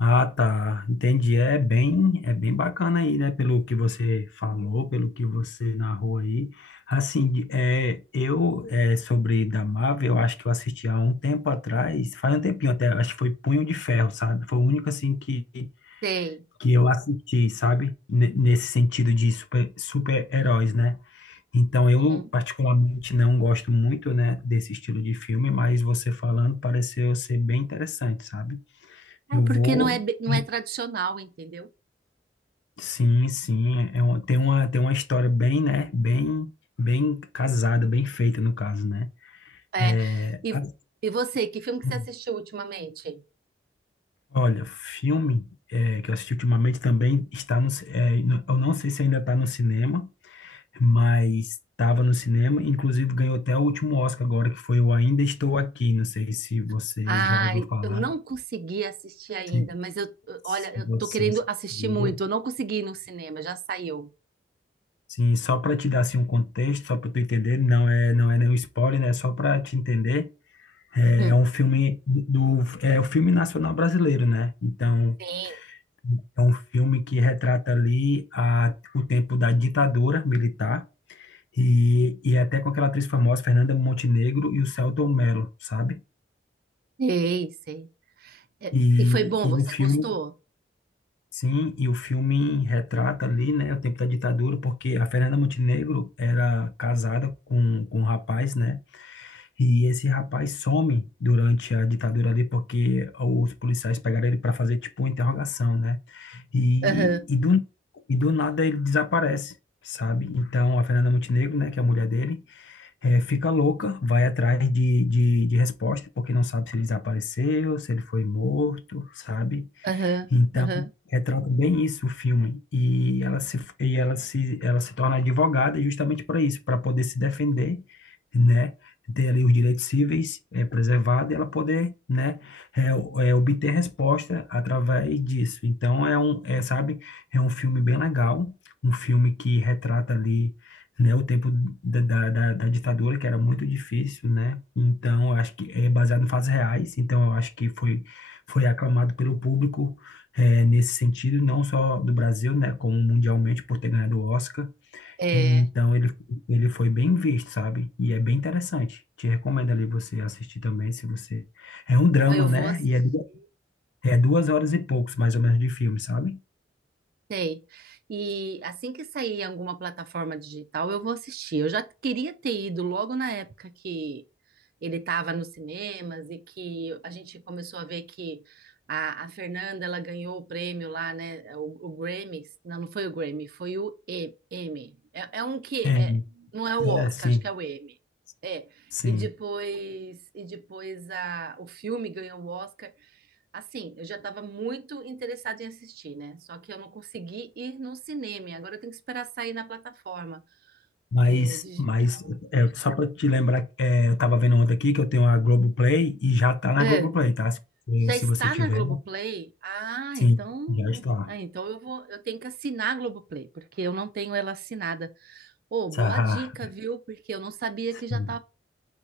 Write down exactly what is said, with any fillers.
Ah, tá. Entendi. É bem, é bem bacana aí, né? Pelo que você falou, pelo que você narrou aí. Assim, de- é, eu, é, sobre da Marvel, eu acho que eu assisti há um tempo atrás, faz um tempinho até, acho que foi Punho de Ferro, sabe? Foi o único, assim, que, Sei. que eu assisti, sabe? Ne- Nesse sentido de super, super-heróis, né? Então, eu Uhum. particularmente não gosto muito, né, desse estilo de filme, mas você falando pareceu ser bem interessante, sabe? É Eu porque não é, vou. be- não é tradicional, entendeu? Sim, sim, é uma, tem uma, tem uma história bem, né, bem, bem casada, bem feita no caso, né? É. É, E, a- e você, que filme que você assistiu ultimamente? olha, filme é, que eu assisti ultimamente também está no, ci- é, no- eu não sei se ainda está no cinema, mas estava no cinema, inclusive ganhou até o último Oscar agora, que foi o Ainda Estou Aqui, não sei se você já ouviu Ai, eu falar, não consegui assistir ainda, se, mas eu, olha, se eu tô você querendo assistir muito. assistiu. Eu não consegui ir no cinema, já saiu. Sim, só para te dar assim um contexto, só para tu entender, não é, não é nenhum spoiler, né? Só para te entender. É, é um Hum, filme do, é o filme nacional brasileiro, né? Então, sim. é um filme que retrata ali a, o tempo da ditadura militar e, e até com aquela atriz famosa, Fernanda Montenegro e o Selton Mello, sabe? Sei, sei. É, e foi E, bom, e o você filme, gostou? sim, e o filme retrata ali, né, o tempo da ditadura, porque a Fernanda Montenegro era casada com, com um rapaz, né? E esse rapaz some durante a ditadura ali porque os policiais pegaram ele para fazer tipo uma interrogação, né? E, Aham. e, do, e do nada ele desaparece, sabe? Então a Fernanda Montenegro, né, que é a mulher dele, eh, fica louca, vai atrás de, de, de resposta porque não sabe se ele desapareceu, se ele foi morto, sabe? Aham, Então aham. retrata bem isso o filme e ela se e ela se ela se torna advogada justamente para isso, para poder se defender, né? Ter ali os direitos cíveis é, preservados e ela poder, né, é, o- é, obter resposta através disso. Então é um, é, sabe, é um filme bem legal, um filme que retrata ali, né, o tempo da, da, da, da ditadura, que era muito difícil, né? Então eu acho que é baseado em fatos reais, então eu acho que foi foi aclamado pelo público é, nesse sentido, não só do Brasil, né, como mundialmente por ter ganhado o Oscar. E É, então ele, ele foi bem visto, sabe? E é bem interessante. Te recomendo ali você assistir também, se você. É um drama, eu vou né? E é, du- assistir. é duas horas e poucos, mais ou menos, de filme, sabe? Sei. E assim que sair em alguma plataforma digital, eu vou assistir. Eu já queria ter ido logo na época que ele estava nos cinemas e que a gente começou a ver que a, a Fernanda ela ganhou o prêmio lá, né? O, o Grammy. Não, não foi o Grammy, foi o E- Emmy. É, é um que É, é, não é o é, Oscar, acho que é sim, o Emmy. É. E sim. depois, e depois a, o filme ganhou o Oscar. Assim, eu já estava muito interessada em assistir, né? Só que eu não consegui ir no cinema. E agora eu tenho que esperar sair na plataforma, é, Mas, mas digital. é, só para te lembrar, é, eu tava vendo ontem aqui que eu tenho a Globoplay e já tá na É, Globoplay, tá? Se, já se você está na tiver, Globoplay? Ah, sim, então, já está. ah, então eu vou, eu tenho que assinar a Globoplay, porque eu não tenho ela assinada. Ô, boa dica, viu? Porque eu não sabia que já Sim. tá.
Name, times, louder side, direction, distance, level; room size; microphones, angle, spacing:
voice 1, 0.0-16.0 16.6-28.6 28.9-29.0 29.3-30.0 30.3-30.4 32.8-36.5 36.8-39.1 39.8-40.7 41.8-42.0 44.3-58.0 59.5-59.7 60.9-61.3 61.8-62.1 65.2-70.3 70.9-75.2 75.4-75.6 76.0-80.8 81.2-86.0 88.7-90.2 91.3-107.6 108.1-109.5 109.8-119.7 120.3-120.8 121.1-127.8 128.3-128.7 129.1-138.5 138.8-163.2 164.0-166.4 185.8-186.2 186.8-187.4 188.9-189.3 201.1-207.6 207.9-209.0 210.2-210.4 210.7-211.3 216.0-216.5 218.1-218.3, left 3 dB, 80° left, 0.5 m, -23 dB
voice 2, 16.0-16.5 21.9-22.3 29.3-31.7 39.7-40.6 41.0-43.2 57.1-64.1 71.0-71.4 75.2-75.6 87.0-87.9 88.2-88.7 89.0-90.3 106.8-107.2 119.8-120.9 155.2-155.7 162.3-162.7 167.3-174.2 174.8-186.1 186.5-187.9 188.4-188.7 189.0-192.9 193.5-200.4 201.2-201.8 202.2-202.4 206.8-207.2 208.0-218.4, right 5 dB, 55° right, 0.4 m, -31 dB
4.4 x 2.3 x 2.5 m
head